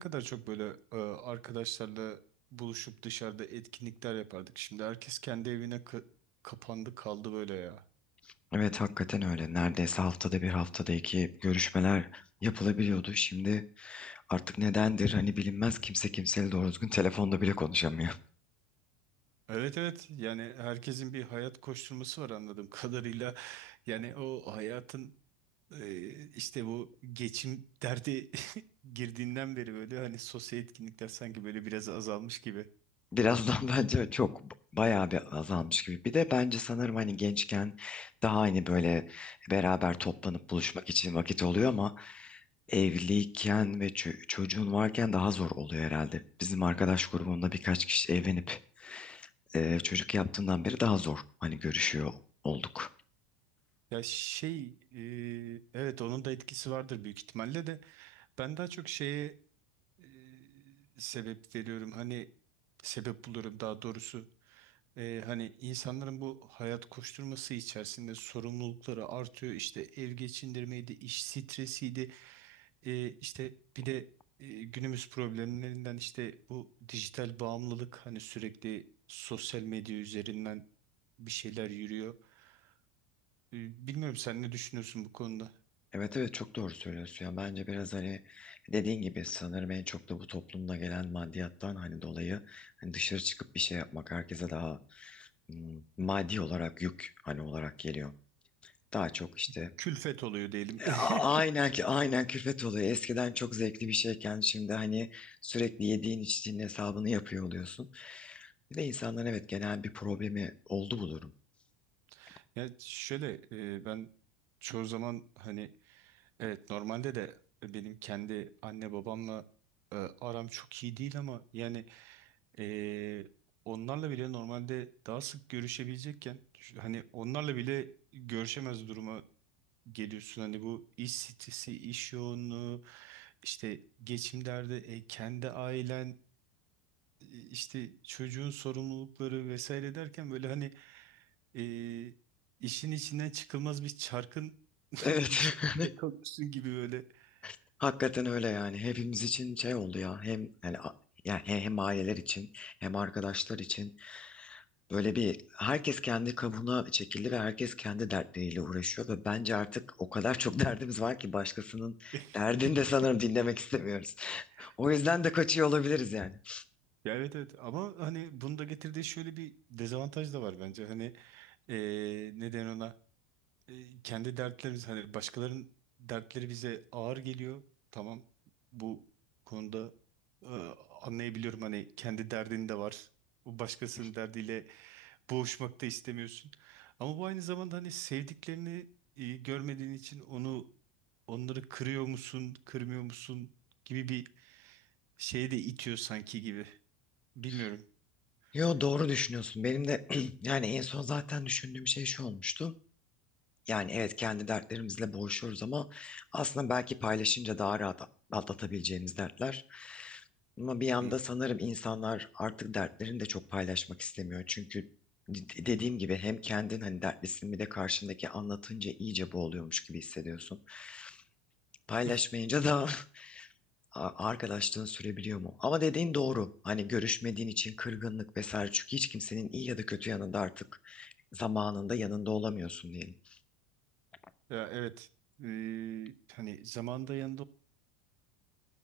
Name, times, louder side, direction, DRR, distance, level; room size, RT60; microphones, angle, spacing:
voice 1, 0.0-2.2 2.5-6.0 6.4-7.8 19.5-25.1 25.7-32.7 53.9-59.3 60.0-62.3 62.8-74.1 74.4-78.8 79.1-80.6 81.2-82.7 83.5-85.5 99.8-101.4 112.1-114.1 114.6-119.4 119.9-123.3 123.7-129.2 129.9-136.1 137.2-141.3 141.5-142.1 142.6-144.5 144.9-147.4 162.1-162.4 164.5-164.7 167.0-172.9 173.7-175.7 176.0-177.6 177.9-178.2 178.7-179.0 179.5-179.9 180.4-183.1 183.5-188.8 189.2-190.7 191.3-193.5 193.9-194.9 195.2-196.8 197.4-197.8 211.0-211.1 222.0-222.2 234.5-235.1 235.4-237.4, right 14 dB, 55° right, 17 dB, 0.8 m, -39 dB
voice 2, 8.2-18.2 33.1-52.2 52.4-52.9 85.9-98.1 98.6-99.7 100.8-111.3 145.0-145.9 147.4-150.9 151.2-154.6 154.9-166.6 197.5-197.7 198.5-202.7 203.7-210.2 210.6-214.8 215.3-221.2 221.9-223.5 223.9-233.4, left 5 dB, 20° left, 14 dB, 0.9 m, -33 dB
12.0 x 4.7 x 8.4 m, 0.43 s
hypercardioid pair, 100°, 5 cm